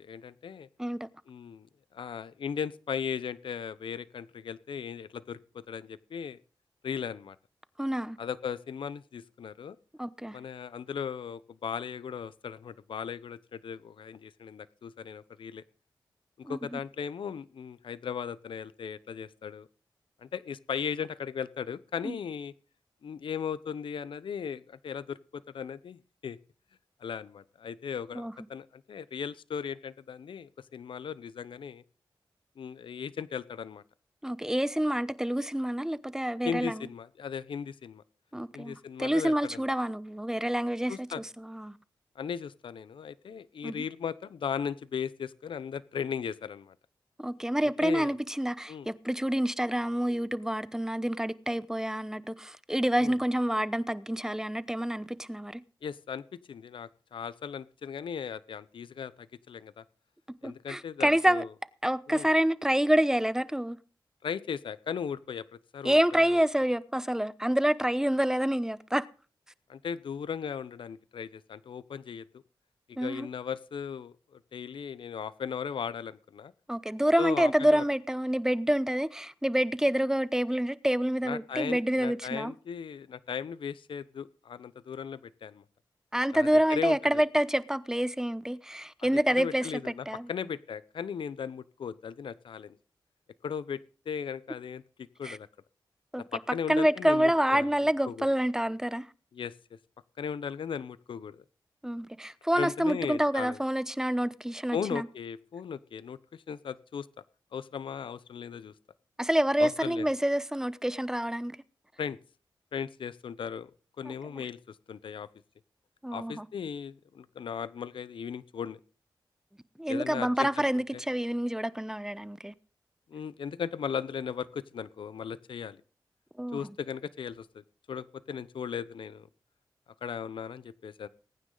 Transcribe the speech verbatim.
ఏంటంటే ఏంటో? హ్మ్. ఆహ్, ఇండియన్ స్పై ఏజెంట్ వేరే కంట్రీకెళ్తే ఏ ఎట్లా దొరికిపోతాడని జెప్పి రీల్ అన్నమాట. అవునా? అదొక సినిమా నుంచి తీసుకున్నారు. ఓకే. మన అందులో ఒక బాలయ్య గూడా వస్తాడన్నమాట. బాలయ్య గూడా వచ్చినట్టు ఒక ఆయన చేసిండు. ఇందాక చూసా నేను ఒక రీలే. ఇంకొక హుహు. దాంట్లో ఏమో హ్మ్. హైదరాబాద్ అతను ఎళ్తే ఎట్లా చేస్తాడు? అంటే ఈ స్పై ఏజెంట్ అక్కడికి వెళ్తాడు. కానీ హ్మ్. హ్మ్. ఏమవుతుంది అన్నది అంటే ఎలా దొరికిపోతాడన్నది అలా అన్నమాట. అయితే ఒక ఓహో! ఒకతను అంటే రియల్ స్టోరీ ఏంటంటే దాన్ని ఒక సినిమాలో నిజంగానే హ్మ్. ఏజెంట్ ఎళ్తాడన్నమాట. ఓకే. ఏ సినిమా? అంటే తెలుగు సినిమానా? లేకపోతే వేరే హిందీ లాంగ్వే సినిమా. అదే హిందీ సినిమా. ఓకే. హిందీ సినిమాలో తెలుగు సినిమాలు వెళ్తాడన్నమాట. చూడవా నువ్వు? వేరే లాంగ్వేజెసే చూస్తా. చూస్తావా? అన్నీ చూస్తా నేను. అయితే ఈ హుహు. రీల్ మాత్రం దాని నుంచి బేస్ చేసుకొని అందరూ ట్రెండింగ్ చేశారన్నమాట. ఓకే. మరి అయితే ఎప్పుడైనా అనిపిచ్చిందా? హ్మ్. ఎప్పుడు చూడు ఇన్‌స్టాగ్రాము, యూట్యూబ్ వాడుతున్నా, దీనికి అడిక్ట్ అయిపోయా అన్నట్టు, ఈ డివైస్‌ని హ్మ్. కొంచెం వాడడం తగ్గించాలి అన్నట్టు ఏమన్నా అనిపిచ్చిందా మరి? యెస్. అనిపిచ్చింది. నాకు చాలా సార్లు అనిపిచ్చింది గానీ, అది అంత ఈజీగా తగ్గించలేం గదా! ఎందుకంటే దాంట్లో కనీసం హ్మ్. ఒక్కసారైనా ట్రై గూడా జేయలేదా నువ్వు? ట్రై చేశా. కానీ ఓడిపోయా. ప్రతిసారి ఏం ట్రై ఓడిపోయాను, జేసావు ఓడిపోయా. జెప్పసలు? అందులో ట్రై ఉందో లేదో నేను జెప్తా. అంటే దూరంగా ఉండడానికి ట్రై చేశా. అంటే ఓపెన్ చేయొద్దు. ఇక హుహు. ఇన్ని అవర్స్ డైలీ నేను హాఫ్ ఎన్ అవరే వాడాలనుకున్నా. ఓకే. సో, దూరం అంటే ఎంత హాఫ్ ఎన్ దూరం అవర్ బెట్టావు? నీ బెడ్ ఉంటది. నీ బెడ్‌కి ఎదురుగా ఓ టేబుల్ ఉంటది. టేబుల్ మీద నా పెట్టి టైం బెడ్ మీద నా కూర్చున్నావా? టైంకి నా టైంని వేస్ట్ చేయొద్దు అన్నంత దూరంలో పెట్టా అనమాట. అంత నా దూరం దగ్గరే అంటే ఎక్కడ ఉంటది. పెట్టావు చెప్పు ఆ ప్లేస్ ఏంటి? ఎందుకు అదెక్కడ అదే ప్లేస్‌లో పెట్టలేదు. నా పెట్టావు? పక్కనే పెట్టా. కానీ నేను దాన్ని ముట్టుకోవద్దు. అది నా ఛాలెంజ్. ఎక్కడో పెడితే గనుక అదేం కిక్ ఉండదక్కడ. నా ఓకే. పక్కనే పక్కన ఉండాలి కానీ పెట్టుకొని నేను గూడా ముట్టుకోవాలి. వాడినోళ్ళే ముట్టుకోకూడదు. గొప్పోళ్ళంటావు అంతేనా? యెస్. యెస్. పక్కనే ఉండాలి గానీ దాన్ని ముట్టుకోకూడదు. ఓకే. ఫోనొస్తే అట్లుంటేనే ముట్టుకుంటావు కదా! Challenge. ఫోనొచ్చినా, phone నోటిఫికేషనొచ్చినా. Okay. Phone okay. Notifications అది చూస్తా. అవసరమా? అవసరం లేదో చూస్తా. అసలెవరు చేస్తారు అవసరం నీకు లేదు. మెసేజెస్ నోటిఫికేషన్ రావడానికి? ఫ్రెండ్స్. ఫ్రెండ్స్ చేస్తుంటారు. కొన్నేమో ఓకే. మెయిల్స్ వస్తుంటాయి ఆఫీస్‌వి. ఓహో! ఆఫీస్‌ది నార్మల్‌గా అయితే ఈవినింగ్ చూడను. ఎందుకా ఏదన్నా బంపర్ అర్జెంట్ ఆఫర్ వర్క్ ఉంటే ఎందుకిచ్చావు ఈవినింగ్ చూడకుండా ఉండడానికి? హ్మ్. ఎందుకంటే మళ్ళీ అందులో ఏమైనా వర్క్ వచ్చిందనుకో మళ్ళీ చేయాలి. ఓహ్! చూస్తే గనుక చేయాల్సొస్తది. చూడకపోతే నేను చూడలేదు నేను అక్కడ ఉన్నానని చెప్పేసాను.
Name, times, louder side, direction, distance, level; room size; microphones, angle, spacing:
voice 1, 0.0-0.7 1.3-1.7 1.9-6.4 6.8-7.4 8.2-9.8 10.3-15.6 16.4-19.7 20.2-22.5 23.0-26.4 27.0-31.8 32.6-33.8 36.4-38.0 38.5-39.6 40.9-41.2 42.2-46.7 47.8-48.2 48.7-48.9 53.0-53.2 55.8-59.8 60.4-61.5 62.1-62.3 64.2-66.4 69.7-72.4 73.0-76.5 77.2-77.8 81.2-85.6 86.3-87.2 89.0-92.8 93.4-94.8 95.2-95.5 96.3-97.7 98.0-98.3 99.3-99.5 100.2-101.4 102.6-103.6 104.7-107.1 107.5-108.7 109.6-110.1 112.0-112.2 112.7-113.7 114.0-115.3 116.1-118.8 119.9-120.7 120.9-121.0 123.1-125.8 126.5-129.3 130.0-131.1, left 7 dB, 80° left, 0.8 m, -37 dB
voice 2, 7.8-8.2 10.0-10.4 16.4-16.8 22.0-22.1 28.1-28.3 34.2-36.9 38.3-41.1 41.4-41.8 43.6-43.8 47.2-55.6 60.4-61.4 61.8-63.8 65.8-69.1 73.0-73.3 76.7-82.5 86.1-89.7 90.1-90.3 95.2-95.4 96.1-96.2 96.7-99.1 101.8-105.1 109.2-111.5 114.1-114.2 116.0-116.5 119.8-122.5 126.4-126.6, right 1 dB, 5° right, 0.9 m, -27 dB
21.0 x 9.6 x 3.9 m
cardioid pair, 65°, 8 cm